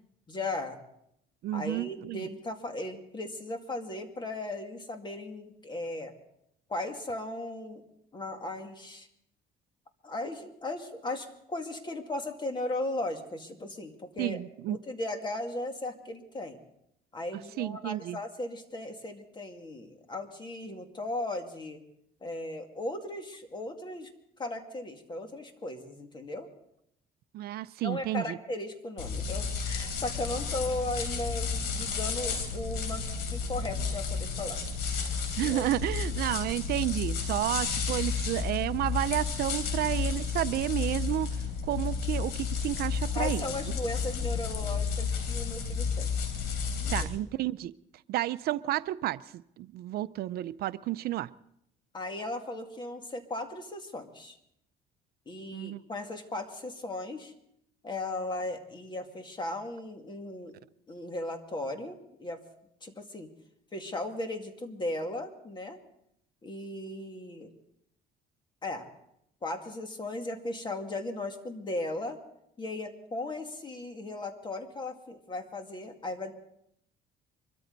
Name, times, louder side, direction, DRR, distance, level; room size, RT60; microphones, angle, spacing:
voice 1, 0.3-0.8 1.5-6.1 6.7-7.8 8.1-9.1 10.0-14.4 14.7-16.6 17.1-21.8 22.2-24.1 24.4-26.5 27.8-33.0 33.3-34.6 35.5-35.7 43.1-46.1 46.8-46.9 51.9-54.4 55.3-57.3 57.8-60.6 60.9-62.4 62.8-63.3 63.7-65.8 66.4-67.5 68.6-68.9 69.4-72.2 72.6-76.3, left 2 dB, 25° left, 5 dB, 2.3 m, -37 dB
voice 2, 1.4-2.3 14.2-14.8 17.6-18.2 27.3-28.4 35.4-41.4 41.7-43.4 46.9-47.7 48.1-51.3 55.5-55.8, right 14 dB, 70° right, 15 dB, 0.5 m, -31 dB
sound 1, 29.0-47.0, left 5 dB, 85° left, 3.4 m, -32 dB
24.5 x 13.5 x 4.0 m, 0.74 s
cardioid pair, 110°, 17 cm